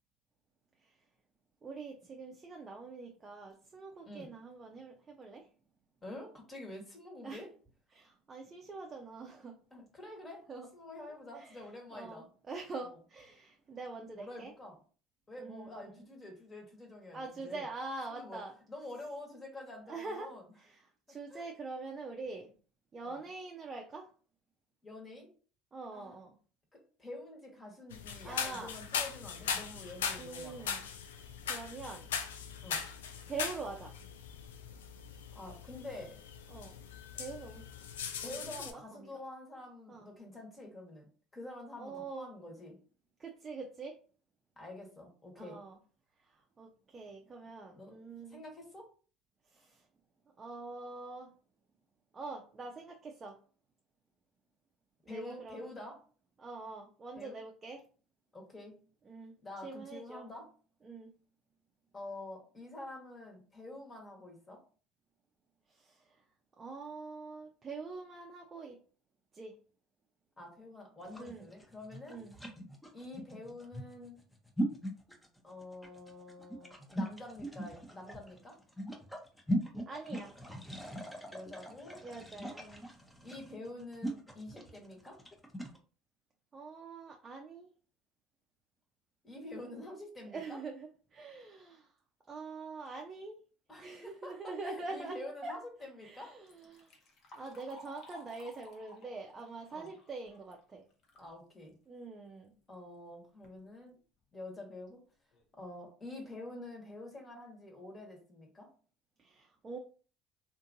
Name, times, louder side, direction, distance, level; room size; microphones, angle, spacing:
voice 1, 1.6-5.5 7.2-7.4 7.9-9.6 10.5-10.7 11.4-11.6 11.9-14.5 15.4-15.8 17.1-18.5 19.9-20.3 20.6-22.5 22.9-24.1 25.7-26.4 28.2-28.7 30.2-30.9 31.4-32.1 33.3-34.0 36.5-36.8 37.1-37.7 38.2-39.1 39.9-40.1 41.8-42.3 43.2-44.0 45.4-45.8 46.2-48.4 49.5-49.8 50.4-51.3 52.1-53.4 55.1-55.6 56.4-57.8 59.1-59.4 59.6-60.3 60.8-61.1 65.7-66.2 66.6-68.8 69.3-69.6 71.2-71.5 72.1-72.4 79.9-80.4 82.0-82.7 86.5-87.7 90.3-91.9 92.3-93.4 93.8-95.5 96.0-96.9 97.3-100.9 101.9-102.5 109.2-109.8, right 3 dB, 30° right, 0.5 m, -44 dB
voice 2, 6.0-7.5 9.7-10.4 10.7-12.3 12.8-13.0 14.1-14.8 15.3-17.7 18.0-18.4 18.7-20.4 21.3-21.5 23.0-23.2 24.8-25.3 25.9-26.1 26.7-30.7 32.6-32.8 35.3-36.2 38.2-42.8 44.6-45.6 47.7-48.0 48.3-48.9 55.1-56.0 57.1-57.4 58.3-58.8 59.4-60.5 61.9-64.6 70.4-72.2 72.9-74.2 75.4-78.6 81.3-82.0 82.6-82.9 83.2-85.2 89.2-90.6 93.7-93.9 94.2-96.3 99.7-99.9 101.2-101.7 102.7-103.9 104.3-105.0 105.5-108.7, left 1 dB, 25° left, 1.3 m, -47 dB
sound 1, 27.9-38.7, left 7 dB, 80° left, 0.3 m, -40 dB
sound 2, 71.0-85.8, equal, 5° left, 0.7 m, -40 dB
Liquid, 96.2-101.3 101.7-101.8 102.7-102.8 103.2-103.6 104.2-104.3 104.8-104.9 105.3-105.6, equal, 50° left, 0.8 m, -56 dB
2.6 x 2.5 x 2.6 m
hypercardioid pair, 70°, 0 cm